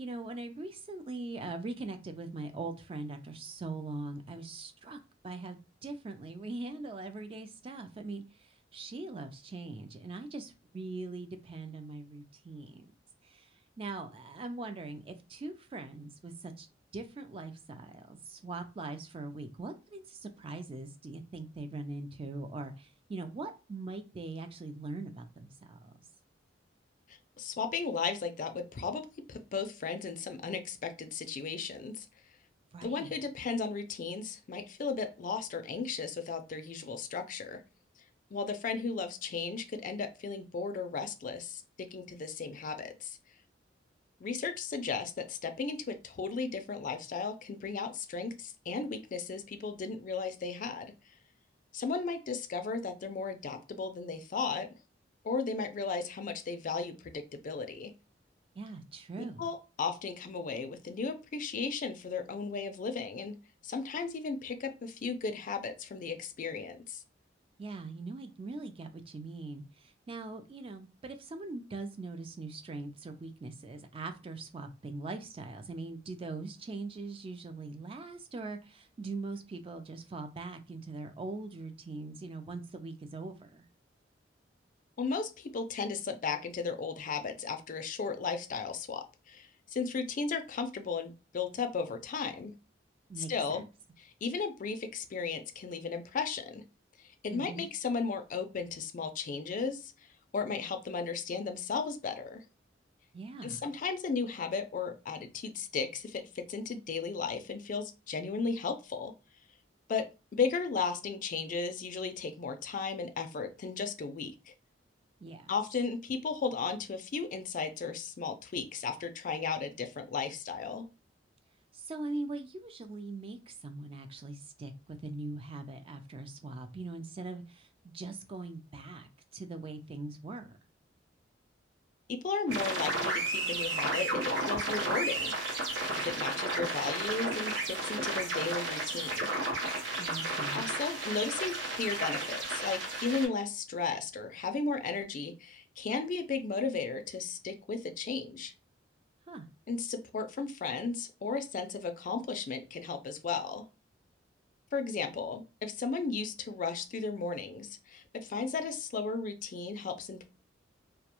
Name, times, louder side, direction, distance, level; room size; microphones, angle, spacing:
voice 1, 0.0-5.0 5.2-12.9 13.2-13.5 13.8-16.7 16.9-25.9 32.7-33.2 58.6-59.5 67.6-83.6 93.1-93.6 97.3-97.7 103.1-103.6 115.2-115.5 121.7-130.6 140.0-140.7 149.3-149.5, right 3 dB, 30° right, 0.3 m, -42 dB
voice 2, 27.4-32.1 32.8-37.6 38.3-43.2 44.2-50.9 51.7-54.7 55.2-57.9 59.2-63.3 63.6-67.0 85.0-92.5 93.3-93.6 94.0-96.6 97.2-99.9 100.3-102.4 103.4-109.1 109.9-114.3 115.5-120.8 132.1-135.3 135.9-139.3 140.5-148.5 149.7-153.6 154.7-160.2, left 5 dB, 45° left, 0.3 m, -35 dB
sound 1, 132.5-143.3, right 2 dB, 70° right, 0.7 m, -33 dB
2.3 x 2.1 x 2.9 m
head